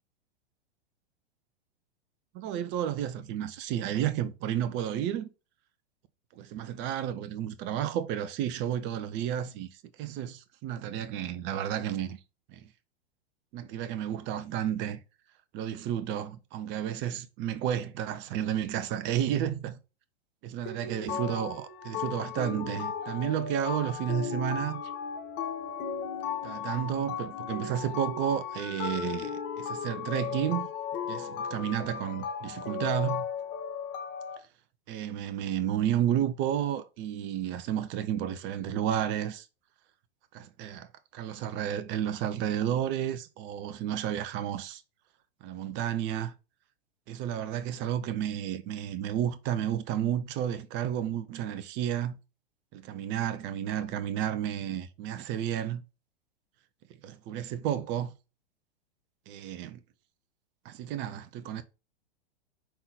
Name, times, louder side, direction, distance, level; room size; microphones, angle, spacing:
voice 1, 2.3-5.3 6.4-9.7 10.0-12.2 12.5-12.7 13.5-15.0 15.5-19.8 20.4-24.8 26.4-30.7 31.0-33.2 34.9-39.5 40.3-44.8 45.4-46.3 47.1-52.2 52.7-55.8 57.0-58.1 59.3-59.8 60.6-61.6, right 10 dB, 35° right, 0.9 m, -32 dB
sound 1, 20.7-34.4, left 7 dB, 35° left, 1.2 m, -36 dB
5.8 x 4.0 x 5.7 m
figure-of-eight pair, 105°, 32 cm